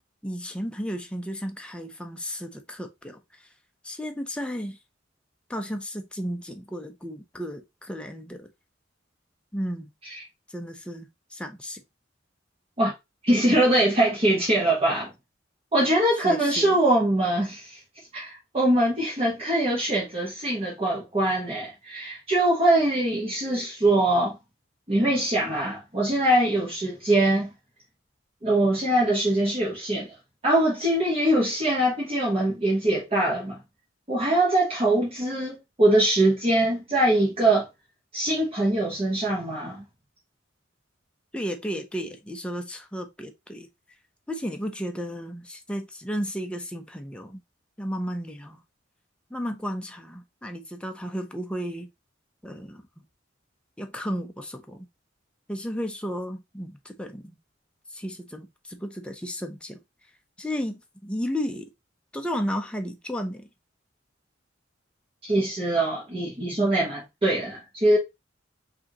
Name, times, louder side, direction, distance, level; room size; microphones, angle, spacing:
voice 1, 0.2-3.5 3.8-4.8 5.5-8.5 9.5-9.9 10.5-11.8 16.2-16.8 41.3-43.7 44.3-47.4 47.8-48.6 49.3-51.9 52.4-52.8 53.8-54.9 55.5-57.4 57.9-59.8 60.4-61.7 62.1-63.5, equal, 5° left, 0.5 m, -33 dB
voice 2, 13.2-15.1 15.7-17.8 18.1-24.4 24.9-27.5 28.4-30.1 30.4-33.6 34.1-37.7 38.1-39.8 65.2-68.0, right 1 dB, 30° right, 1.1 m, -23 dB
4.9 x 2.7 x 2.9 m
head